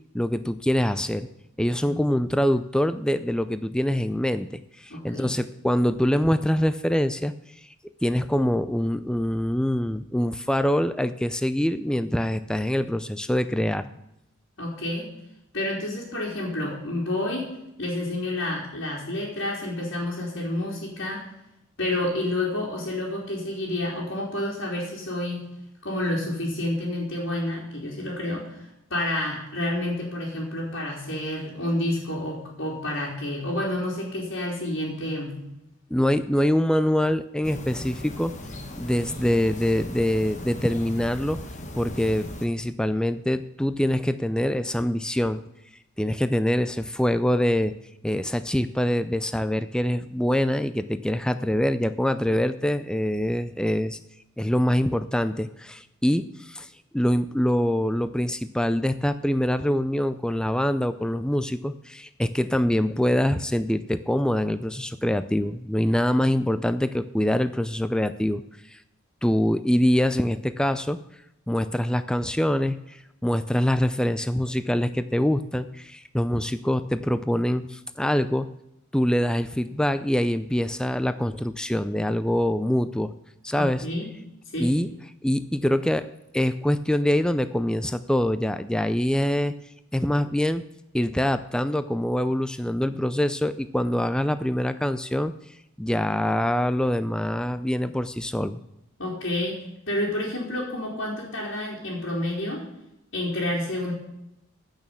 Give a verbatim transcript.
lo que tú quieres hacer. Ellos son como un traductor de, de lo que tú tienes en mente. Ok. Entonces, cuando tú les muestras referencias, tienes como un, un, un farol al que seguir mientras estás en el proceso de crear. Ok, pero entonces, por ejemplo, voy, les enseño la- las letras, empezamos a hacer música, pero y luego, o sea, luego qué seguiría, o cómo puedo saber si soy como lo suficientemente buena, que yo sí lo creo, para realmente, por ejemplo, para hacer un disco o, o para que, o bueno, no sé qué sea el siguiente. No hay, no hay un manual en específico desde de, de determinarlo, porque principalmente tú tienes que tener esa ambición, tienes que tener ese fuego de eh, esa chispa de, de saber que eres buena y que te quieres atrever. Ya con atreverte eh, es, es lo más importante. Y lo, im- lo, lo principal de esta primera reunión con la banda o con los músicos es que también puedas sentirte cómoda en el proceso creativo. No hay nada más importante que cuidar el proceso creativo. Tú irías, en este caso, muestras las canciones, muestras las referencias musicales que te gustan, los músicos te proponen algo, tú le das el feedback y ahí empieza la construcción de algo mutuo, Ok, ¿sabes? sí. Y, y, y creo que es cuestión de ahí donde comienza todo, ya, ya ahí es, es más bien irte adaptando a cómo va evolucionando el proceso y cuando hagas la primera canción, ya lo demás viene por sí solo. Ok, pero y por ejemplo, ¿como cuánto tarda en, en promedio en crearse un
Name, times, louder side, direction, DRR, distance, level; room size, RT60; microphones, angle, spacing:
voice 1, 0.1-1.3 1.6-7.3 8.0-13.9 35.9-38.3 38.7-41.4 41.7-45.4 46.0-47.7 48.0-54.0 54.4-68.4 68.7-68.8 69.2-71.0 71.5-78.5 78.9-83.1 83.4-83.9 84.6-84.9 85.2-86.1 86.3-89.5 89.9-90.6 90.9-95.3 95.8-98.6, left 1 dB, 5° left, 12 dB, 0.4 m, -24 dB
voice 2, 4.9-5.3 14.6-15.1 15.5-17.5 17.8-21.2 21.8-25.4 25.8-35.4 83.6-84.1 84.5-84.8 99.0-102.6 103.1-103.9, left 1 dB, 65° left, -6 dB, 3.8 m, -29 dB
sound 1, 37.4-42.5, left 1 dB, 35° left, 1.4 m, -38 dB
15.0 x 6.5 x 7.0 m, 0.85 s
head